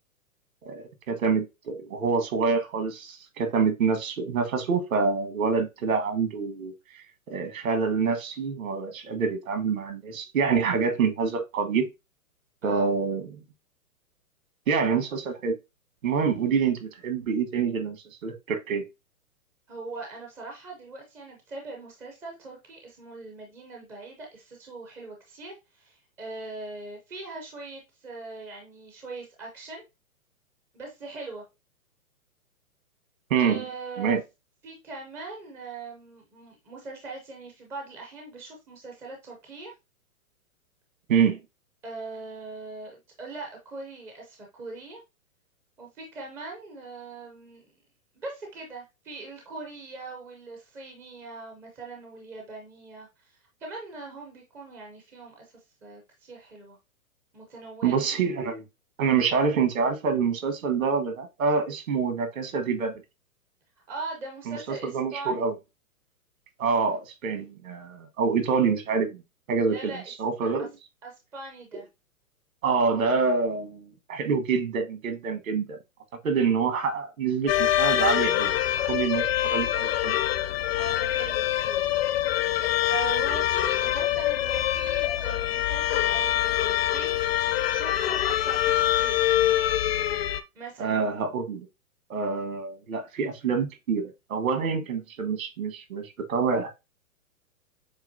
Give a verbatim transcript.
كتمت وهو صغير خالص، كتمت نفس نفسه، فالولد طلع عنده آه، خلل نفسي ومبقاش قادر يتعامل مع الناس، يعني حاجات من هذا القبيل. ف يعني مسلسل حلو. المهم قولي لي، انت بتحبي ايه تاني غير المسلسلات التركية؟ هو انا بصراحة دلوقتي انا بتابع مسلسل تركي اسمه المدينة البعيدة، قصته حلوة كتير. آه، فيها شوية آه، يعني شوية اكشن، بس حلوة. امم آه، تمام. في كمان آه، م- مسلسلات، يعني في بعض الأحيان بشوف مسلسلات تركية. امم أه... لا، كورية، أسفة، كورية. وفي كمان آم، بس كده في الكورية والصينية مثلا واليابانية. كمان هم بيكونوا يعني فيهم قصص آه، كتير حلوة، متنوعة. بصي، انا انا مش عارف انت عارفة المسلسل ده ولا لا. آه اسمه لا كاسا دي بابل. اه، ده مسلسل المسلسل ده مشهور إسباني. قوي. اه اسباني، آه او ايطالي، مش عارف، حاجة زي لا كده، لا، بس هو في إسب... الغالب. أس... أسباني ده. اه ده حلو جدا جدا جدا. اعتقد ان هو حقق نسبة مشاهدة عالية قوي، كل الناس اتفرجت عليه كله. اه، ده حلو كتير. آه هو في مثلا هو في آه، مسلسل أو فيلم شفته أنصح فيه كتير مثلا. آه هقول لك. آه لا، في افلام كتيرة. هو انا يمكن عشان مش مش مش بتابع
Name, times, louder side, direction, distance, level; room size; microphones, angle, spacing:
voice 1, 0.6-6.7 7.3-11.9 12.6-13.4 14.7-15.6 16.0-18.0 18.2-18.8 33.3-33.6 34.0-34.2 41.1-41.4 57.8-58.6 59.0-63.0 64.5-65.6 66.6-69.1 69.5-69.9 70.2-70.7 72.6-75.8 76.2-78.6 78.8-80.2 90.8-91.7 92.1-96.7, right 5 dB, 65° right, 1.6 m, -26 dB
voice 2, 19.7-29.8 30.7-31.4 33.4-34.2 34.6-39.7 41.8-45.0 45.8-47.8 48.2-53.3 53.6-55.5 55.8-56.8 57.3-58.0 63.9-65.4 69.7-70.0 70.4-70.7 71.0-71.9 80.7-81.8 82.6-87.2 87.5-89.2 90.5-91.0, right 3 dB, 5° right, 0.4 m, -41 dB
sound 1, 77.5-90.4, left 12 dB, 45° left, 0.5 m, -25 dB
7.3 x 2.4 x 2.7 m
hypercardioid pair, 125°, 43 cm